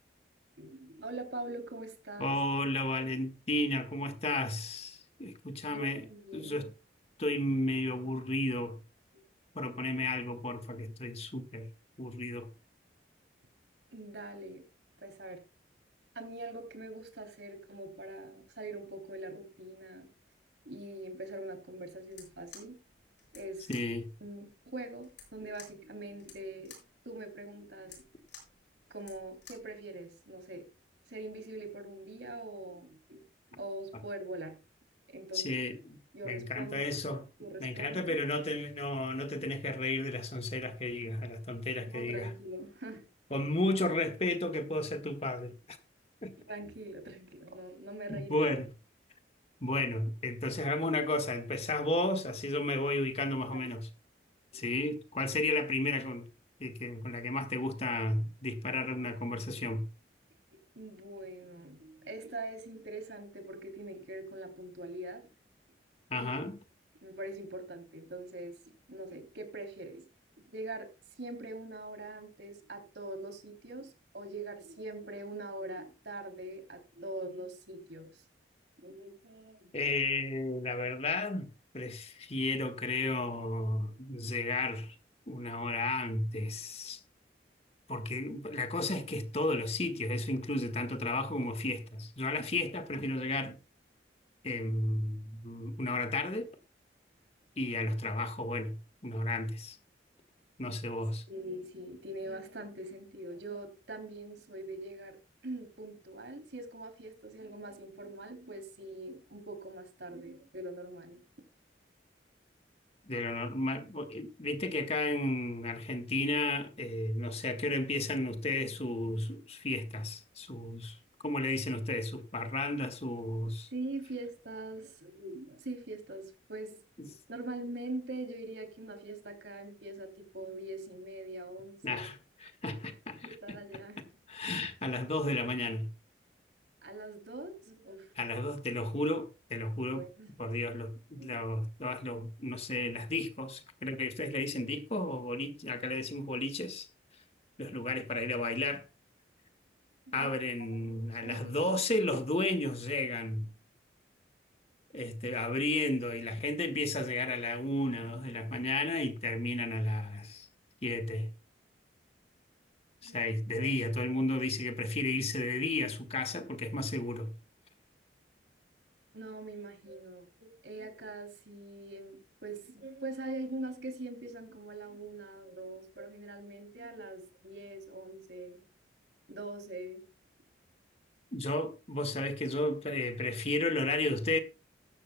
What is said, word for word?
Hola Pablo, ¿cómo estás? Hola Valentina, ¿cómo estás? Escúchame, Bien, yo bien. estoy medio aburrido. Proponeme algo, porfa, que estoy súper aburrido. Dale, pues a ver, a mí algo que me gusta hacer como para salir un poco de la rutina y empezar una conversación fácil es Sí, un juego donde básicamente tú me preguntas como, ¿qué prefieres? No sé, ser invisible por un día o, o ah, poder volar. Entonces, che, yo me encanta respondo, eso. tú Me encanta, respondes, pero no te, no, no te tenés que reír de las sonceras que digas, de las tonteras que no, digas. tranquilo, Con mucho respeto que puedo ser tu padre. tranquilo, tranquilo, no, no me reiré. Bueno, bueno, entonces hagamos una cosa. Empezás vos, así yo me voy ubicando más o menos. ¿Sí? ¿Cuál sería la primera con, que- que- con la que más te gusta disparar una conversación? Bueno, esta es interesante porque tiene que ver con la puntualidad Ajá. y me parece importante. Entonces, no sé, ¿qué prefieres? ¿Llegar siempre una hora antes a todos los sitios o llegar siempre una hora tarde a todos los sitios? Eh, la verdad, prefiero, creo, llegar una hora antes, porque la cosa es que es todos los sitios, eso incluye tanto trabajo como fiestas. Yo a las fiestas prefiero llegar em, una hora tarde y a los trabajos, bueno, una hora antes. No sé vos. Sí, sí, tiene bastante sentido. Yo también soy de llegar puntual. Si es como a fiestas y algo más informal, pues sí, un poco más tarde de lo normal. De lo normal. Porque viste que acá en Argentina, eh, no sé a qué hora empiezan ustedes sus, sus fiestas, sus, ¿cómo le dicen ustedes? Sus parrandas, sus... Sí, fiestas, sí, fiestas. Pues normalmente yo diría que una fiesta acá empieza tipo diez y media, once, Ah, fiestas allá a las dos de la mañana. a las dos. Uf, A las dos, te lo juro, te lo juro, bueno, por Dios, los, los- todas los- no sé, las discos, creo que ustedes le dicen discos o boliches, acá le decimos boliches, los lugares para ir a bailar. Abren a las doce, los dueños llegan este, abriendo y la gente empieza a llegar a la una, dos de la mañana y terminan a las siete, seis de día. Todo el mundo dice que prefiere irse de día a su casa porque es más seguro. no me imagino. Eh, acá sí, em, pues, pues hay algunas que sí empiezan como a la una, dos, pero generalmente a las diez, once, doce. Yo, vos sabés que yo eh, prefiero el horario de usted.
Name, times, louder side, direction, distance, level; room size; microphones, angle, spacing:
voice 1, 0.6-2.4 5.7-6.7 9.1-9.2 13.9-14.6 15.0-15.4 16.1-20.1 20.6-22.8 23.3-23.7 24.2-28.1 28.9-30.6 31.1-34.6 35.1-35.5 36.1-36.9 37.4-38.2 41.9-43.1 46.5-48.4 53.5-53.7 54.5-54.6 60.7-65.2 66.1-66.4 67.0-68.5 68.9-70.1 70.5-70.9 71.2-78.2 78.8-79.7 101.3-105.2 105.4-111.2 123.7-126.8 127.3-132.1 133.2-134.1 136.8-138.1 139.9-140.3 141.2-141.4 150.1-150.3 150.8-152.1 163.0-163.2 163.5-163.8 164.1-164.2 169.1-178.6 179.3-180.0, right 2 dB, 75° right, 3.1 m, -43 dB
voice 2, 2.2-6.0 6.3-6.7 7.2-8.8 9.5-11.7 12.0-12.5 23.7-24.1 35.3-36.0 36.2-37.2 37.6-42.3 43.3-45.8 46.2-46.3 48.1-48.7 49.6-53.9 54.5-56.3 56.6-59.8 66.1-66.6 79.7-81.5 81.7-84.9 85.3-87.0 87.9-93.6 94.4-96.5 97.6-98.8 99.0-99.8 100.6-101.2 113.0-121.0 121.2-123.7 127.0-127.1 131.8-133.6 134.3-135.9 138.2-140.0 140.4-146.9 147.6-148.8 150.1-153.5 154.9-160.5 160.8-161.3 163.0-167.3 181.3-184.4, left 2 dB, 35° left, 1.5 m, -33 dB
sound 1, 22.0-29.8, left 5 dB, 75° left, 7.1 m, -54 dB
16.0 x 13.0 x 2.2 m
head